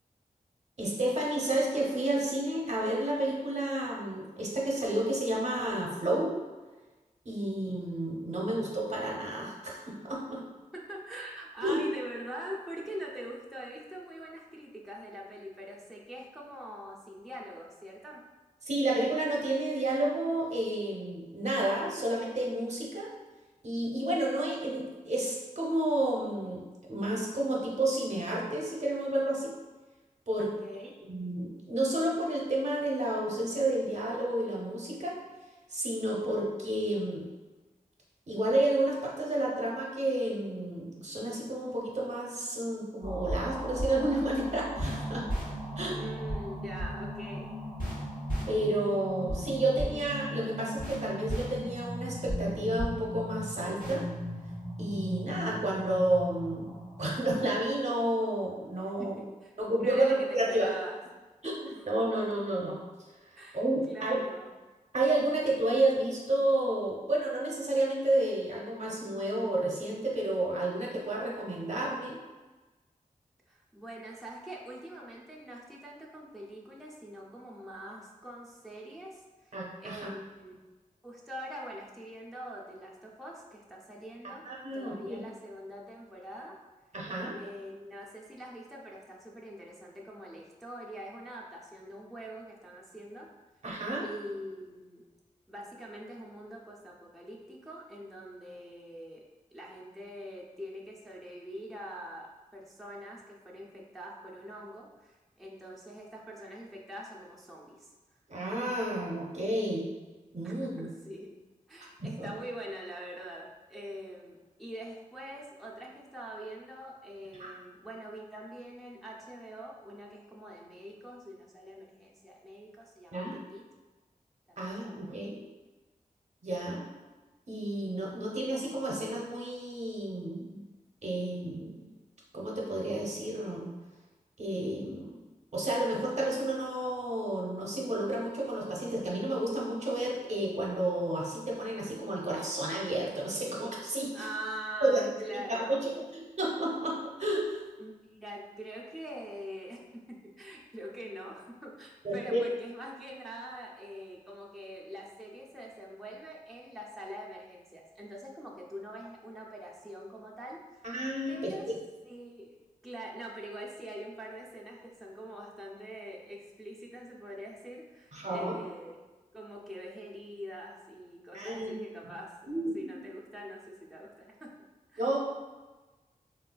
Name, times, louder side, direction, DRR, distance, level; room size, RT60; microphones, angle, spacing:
voice 1, 0.8-6.4 7.2-10.4 11.6-11.8 18.6-23.1 23.6-29.5 30.3-30.5 31.1-35.2 35.7-37.3 38.3-45.3 45.8-45.9 48.5-54.0 54.8-56.7 57.0-59.2 59.6-60.7 61.4-62.8 63.4-64.2 64.9-72.2 79.5-80.1 84.5-85.2 86.9-87.4 93.6-94.1 108.3-109.9 110.3-110.9 112.0-112.3 117.4-117.5 123.1-123.4 124.6-125.4 126.4-126.9 127.5-130.6 131.0-131.9 132.3-133.7 134.4-135.2 135.5-144.3 144.8-145.0 145.5-147.6 152.0-152.4 160.8-161.7 168.1-168.6 171.3-171.7 172.5-172.9 175.0-175.2, right 1 dB, 50° right, -3 dB, 0.7 m, -31 dB
voice 2, 10.7-18.2 30.4-31.0 45.7-47.5 59.0-61.0 61.7-62.1 63.3-64.5 73.5-79.5 79.8-80.5 81.0-84.5 84.7-86.6 87.4-93.3 94.0-95.0 95.5-99.2 99.5-107.9 110.4-111.4 111.7-123.6 124.5-125.3 144.1-145.8 147.8-160.9 161.3-161.6 162.0-169.0 169.3-174.6 174.9-175.1, equal, ahead, -4 dB, 0.4 m, -44 dB
sound 1, 43.0-57.5, equal, 70° left, 0.9 m, -36 dB
3.2 x 2.3 x 2.2 m, 1.2 s
wide cardioid pair, 65°, 15 cm